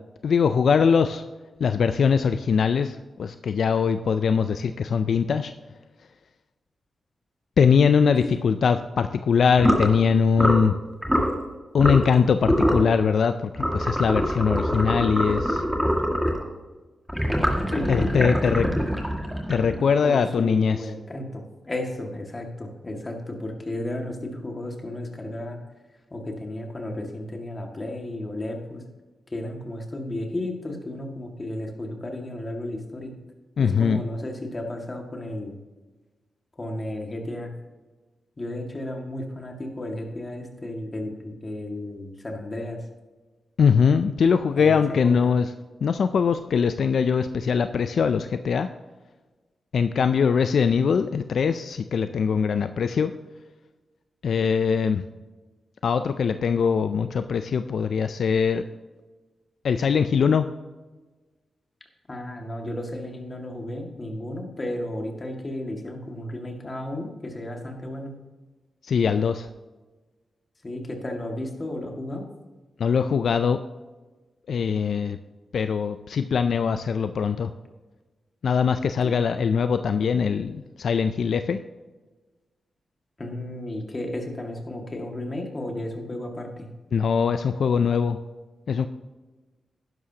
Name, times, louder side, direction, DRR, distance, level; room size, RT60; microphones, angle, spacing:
voice 1, 0.2-1.2 1.6-5.5 7.6-10.8 11.7-15.6 17.9-18.7 19.5-20.9 33.6-34.0 43.6-45.5 45.8-48.7 49.7-53.1 54.2-55.0 55.8-58.6 59.6-60.5 68.8-69.5 72.8-73.6 74.5-75.2 75.5-77.5 78.4-81.6 86.9-88.2 88.7-88.9, left 6 dB, 70° left, 10 dB, 0.4 m, -22 dB
bubbles with drinking straw in glass of water, 9.5-9.9 10.3-10.7 11.0-11.3 11.8-12.1 12.4-12.9 13.6-16.4 17.1-19.9, equal, ahead, 2.0 m, -24 dB
voice 2, 17.7-18.6 20.0-25.6 26.1-28.8 29.3-33.1 33.6-35.6 36.6-37.5 38.4-42.8 44.6-45.1 62.1-68.1 70.6-72.2 79.0-79.1 83.2-86.7, left 1 dB, 30° left, 2 dB, 1.9 m, -33 dB
11.5 x 11.0 x 2.9 m, 1.2 s
cardioid pair, 90°, 0 cm